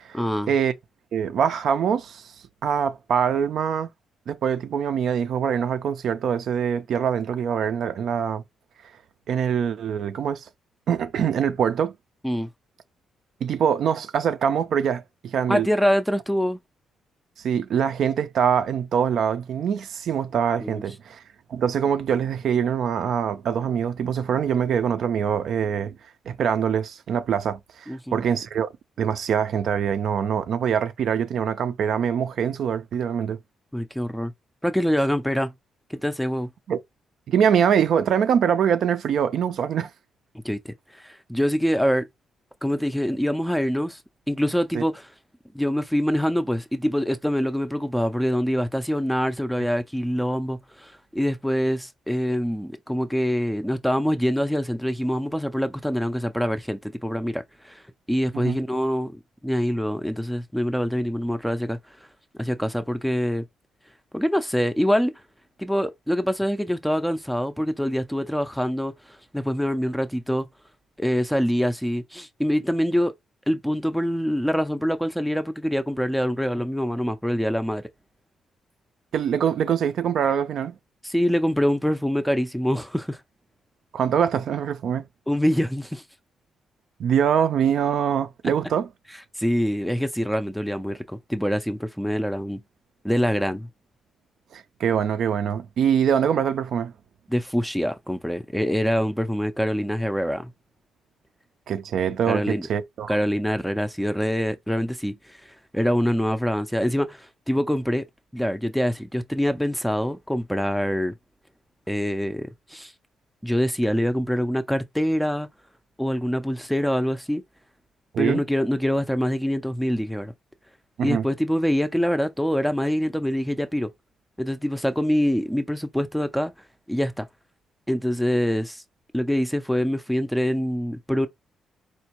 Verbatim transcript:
Ah, Eh, eh, bajamos a Palma. Después, tipo, mi amiga dijo para irnos al concierto ese de Tierra Adentro que iba a haber en la, en la- en el, ¿cómo es? En el puerto. mm. Y tipo, nos acercamos, pero ya, hija de Ah, mil. Tierra Adentro estuvo. Sí, la gente estaba en todos lados, llenísimo estaba de gente. Dios. Entonces como que yo les dejé ir nomás a, a dos amigos, tipo se fueron y yo me quedé con otro amigo eh, esperándoles en la plaza. Ujú. Porque en serio, demasiada gente había y no, no, no podía respirar. Yo tenía una campera, me mojé en sudor, literalmente. Ay, qué horror. ¿Para qué lo lleva campera? ¿Qué te hace, huevo? Y que mi amiga me dijo, tráeme campera porque voy a tener frío y no usó al final. Yo, ¿viste? Yo sí que, a ver, como te dije, íbamos a irnos. Incluso, Sí, tipo, yo me fui manejando, pues, y tipo, esto también es lo que me preocupaba, porque dónde iba a estacionar, seguro había quilombo. Y después, em, como que nos estábamos yendo hacia el centro, dijimos, vamos a pasar por la costanera, aunque sea para ver gente, tipo, para mirar. Y después dije, ujú, no, ni ahí luego. Y entonces, no dimos la vuelta y vinimos nomás otra vez hacia acá, hacia casa, porque, porque no sé. Igual, tipo, lo que pasó es que yo estaba cansado porque todo el día estuve trabajando, después me dormí un ratito, eh, salí así. Y me, también yo, el punto por la razón por la cual salí era porque quería comprarle dar un regalo a mi mamá nomás por el Día de la Madre. ¿Que ¿Le, con- le conseguiste comprar algo al final? Sí, le compré un perfume carísimo, ¿Cuánto gastaste en el perfume? un millón. Dios mío, ¿le gustó? Sí, es que sí, realmente olía muy rico. Tipo, era así un perfume de la gran, de la gran, Qué bueno, qué bueno. ¿Y de dónde compraste el perfume? de fucsia compré. E- Era un perfume de Carolina Herrera. Qué cheto, qué Carolina, cheto. Carolina Herrera, sí, re- realmente sí. Era una nueva fragancia. Encima, tipo, compré, a ver, yo te iba a decir, yo tenía pensado comprar, eh, yo decía, le iba a comprar alguna cartera o alguna pulsera o algo así, pero no ¿Sí? quiero, no quiero gastar más de quinientos mil, dije, ¿verdad? Y Ujú. después, tipo, veía que la verdad todo era más de quinientos mil y dije, ya piro. Entonces, tipo, saco mi, mi presupuesto de acá y ya está. Entonces, lo que hice fue, me fui, entré en Prut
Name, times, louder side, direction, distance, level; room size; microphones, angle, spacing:
voice 1, 0.1-0.5 12.2-12.5 15.5-16.6 20.6-20.8 27.9-28.2 33.7-34.3 34.6-35.5 35.9-36.5 40.4-40.7 41.0-42.0 42.6-44.0 44.3-45.1 45.5-57.8 58.1-61.8 62.4-63.4 64.1-65.1 65.6-68.9 69.3-70.4 71.0-73.1 73.5-77.8 81.0-83.2 85.3-86.0 89.4-92.6 93.0-93.7 97.3-100.5 102.3-102.7 103.1-105.2 105.7-108.0 108.3-111.1 111.9-112.9 113.4-115.5 116.0-117.4 118.2-120.3 121.0-123.9 124.4-126.5 126.9-127.3 127.9-128.8 129.1-131.3, equal, ahead, 0.4 m, -25 dB
voice 2, 1.1-2.2 2.6-3.9 4.3-8.4 9.3-10.5 10.9-11.9 13.4-15.7 17.4-21.2 21.5-26.0 26.3-28.7 29.0-33.4 36.7-36.8 37.3-39.9 44.7-44.8 58.3-58.6 79.1-80.8 83.9-85.0 87.0-88.9 94.5-96.9 101.7-103.1 118.1-118.4 121.0-121.3, right 8 dB, 60° right, 0.4 m, -24 dB
4.3 x 2.2 x 2.9 m
cardioid pair, 140°, 0 cm